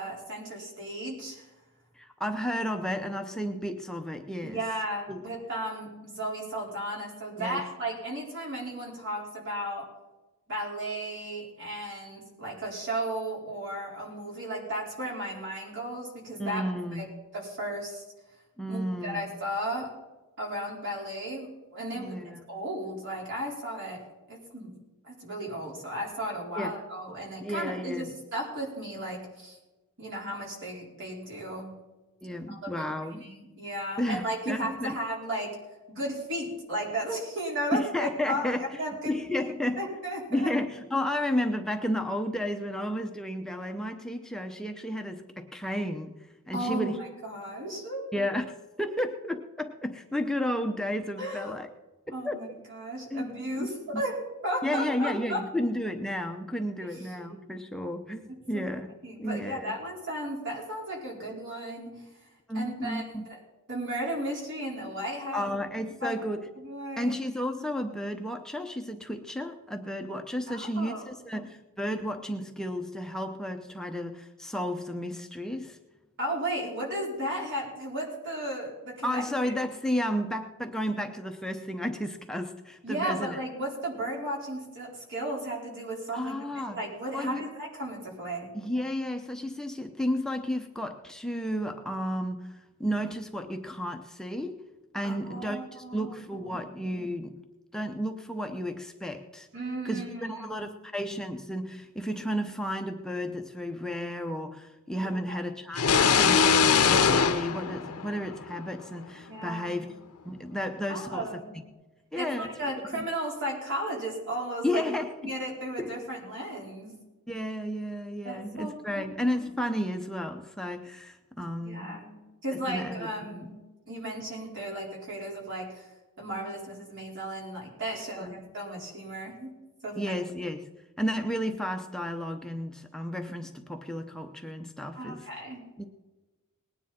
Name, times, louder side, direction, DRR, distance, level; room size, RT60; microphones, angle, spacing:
voice 1, 0.0-1.5 4.4-9.9 10.5-16.6 16.9-17.1 17.3-18.0 18.7-19.9 20.4-21.5 21.7-22.2 22.5-24.0 24.3-24.8 25.0-29.6 30.0-31.8 32.5-35.6 35.9-39.5 39.8-40.5 46.5-48.1 51.2-51.5 52.1-55.4 56.8-56.9 57.2-57.5 58.3-58.7 59.0-62.0 62.5-63.4 63.7-65.5 66.0-66.2 66.6-67.2 70.5-71.1 76.2-79.5 82.8-86.4 86.7-88.5 95.0-96.7 99.5-100.7 104.9-105.5 109.3-109.9 110.9-111.5 112.1-114.8 115.2-117.0 118.2-119.1 121.6-122.2 122.4-123.5 123.9-125.9 126.2-129.5 129.8-130.1 134.9-135.7, right 1 dB, 60° right, -2 dB, 4.5 m, -35 dB
voice 2, 2.0-4.6 5.1-5.2 7.4-7.6 16.4-17.2 18.6-19.2 21.9-22.4 26.6-26.7 27.4-28.1 32.2-33.3 34.0-35.0 37.7-38.8 39.0-39.9 40.3-47.0 48.1-51.7 52.2-52.4 53.1-53.3 53.6-53.7 53.9-54.0 54.6-58.9 59.2-59.7 62.5-63.2 65.3-66.5 67.0-75.8 79.0-83.4 86.1-86.8 87.1-87.5 88.5-94.6 94.9-97.4 97.7-99.5 99.8-109.9 110.2-111.4 112.1-113.1 114.6-115.3 115.8-115.9 117.3-122.0 122.5-123.5 128.0-128.4 130.0-130.7 131.0-135.3 135.8-135.9, equal, 5° left, 4 dB, 0.7 m, -32 dB
sound 1, 105.7-108.6, left 6 dB, 90° left, 0.8 m, -22 dB
19.5 x 9.9 x 4.3 m, 1.1 s
head